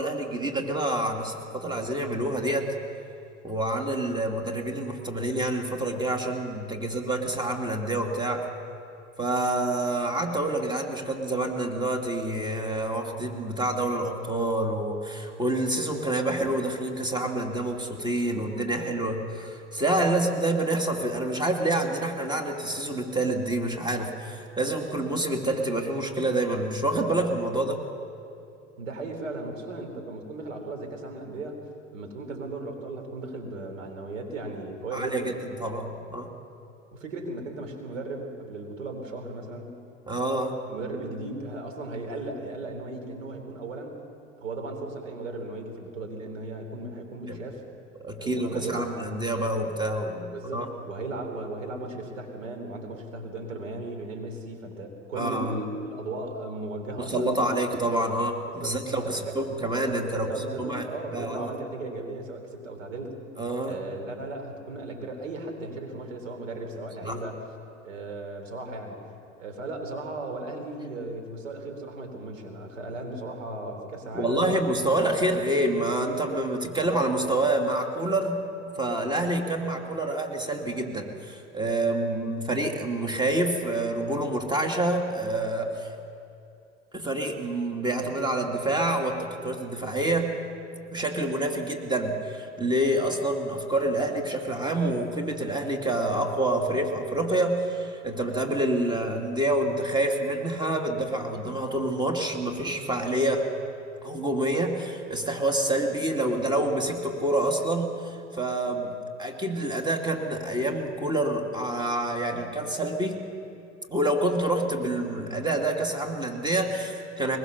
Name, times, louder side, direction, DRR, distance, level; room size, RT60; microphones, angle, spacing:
voice 1, 0.0-2.7 3.4-8.5 9.2-27.8 34.9-36.3 40.1-40.6 47.3-47.4 48.0-50.7 55.2-55.5 57.0-60.9 61.1-61.6 63.4-63.8 67.0-67.2 74.1-78.5 78.8-85.9 86.9-90.4 90.9-103.5 104.0-113.2 113.9-117.4, right 1 dB, 10° right, 3 dB, 2.7 m, -27 dB
voice 2, 28.8-31.6 31.9-35.3 36.9-39.7 40.7-44.0 44.4-47.6 48.2-48.9 50.3-57.5 58.6-58.8 59.1-59.4 60.1-63.2 63.7-67.4 67.8-69.0 69.4-74.5, right 2 dB, 80° right, 3 dB, 3.5 m, -36 dB
22.0 x 21.5 x 6.9 m, 2.6 s
hypercardioid pair, 80°, 38 cm